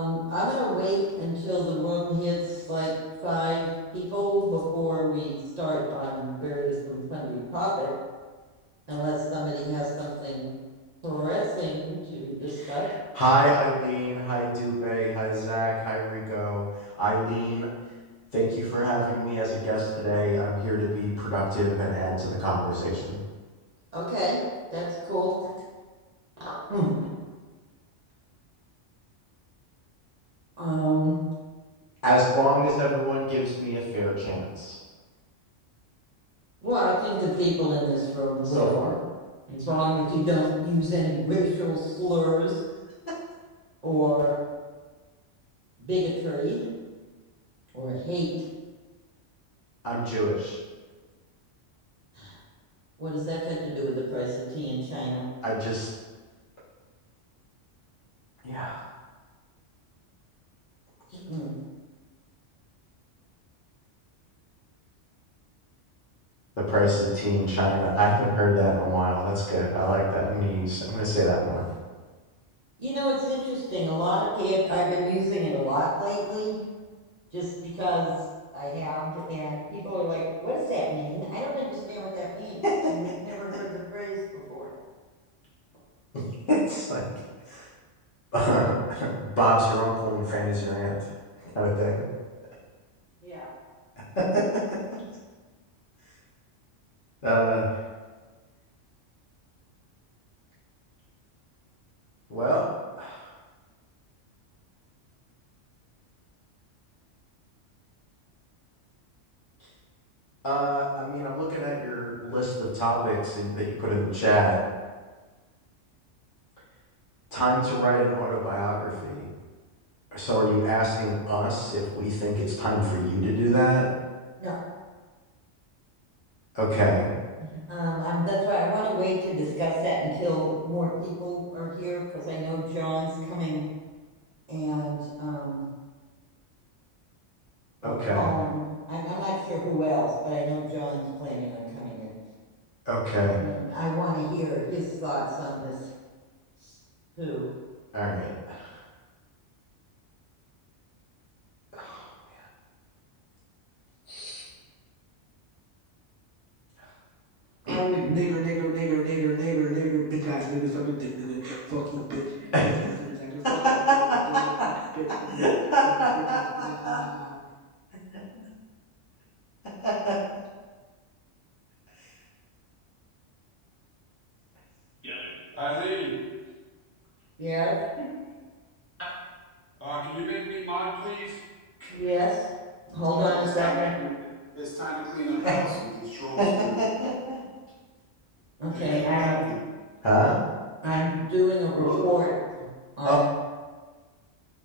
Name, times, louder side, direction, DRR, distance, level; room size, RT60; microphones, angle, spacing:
voice 1, 0.0-2.9 3.2-7.9 8.9-10.5 11.0-12.9 23.9-24.4 24.7-25.5 26.4-26.9 30.6-31.2 36.6-38.9 39.5-42.6 43.8-44.4 45.8-46.7 47.7-48.3 52.1-52.3 53.0-55.2 61.3-61.5 72.8-76.6 77.3-78.1 78.5-84.2 84.5-84.7 93.2-93.5 124.4-124.6 127.4-133.6 134.5-135.7 137.8-142.1 143.4-145.7 146.6-146.7 147.2-147.5 157.6-158.0 177.4-177.7 181.9-182.5 182.9-183.9 188.6-189.5 190.8-192.3 192.6-192.7 193.0-193.2, equal, 50° right, -9 dB, 0.5 m, -28 dB
voice 2, 13.1-17.7 18.3-23.2 32.0-34.8 38.4-38.9 43.1-43.2 49.8-50.6 55.4-55.9 58.4-58.8 61.1-61.2 66.6-71.6 82.6-82.9 86.1-87.0 87.5-87.7 88.3-91.0 91.5-92.0 94.2-94.8 97.2-97.7 102.3-102.7 103.0-103.3 110.4-114.6 117.3-119.2 120.1-123.8 126.5-127.1 137.8-138.3 142.9-143.4 147.9-148.8 151.7-152.1 154.1-154.4 162.5-162.6 163.4-164.7 165.3-167.0 168.1-168.5 169.8-170.2 185.4-185.6 186.4-187.4 190.0-190.4 193.0-193.2, right 1 dB, 55° left, -8 dB, 0.6 m, -25 dB
voice 3, 157.7-163.4 163.7-163.8 164.3-164.5 164.9-165.4 166.3-167.4, right 3 dB, 80° right, -5 dB, 0.9 m, -30 dB
voice 4, 175.0-176.3 178.0-178.1 179.8-181.4 181.8-181.9 183.3-184.1 184.5-186.7 188.7-189.6 191.8-192.0, right 1 dB, 20° left, -10 dB, 0.4 m, -32 dB
2.7 x 2.0 x 2.2 m, 1.3 s
omnidirectional pair, 1.3 m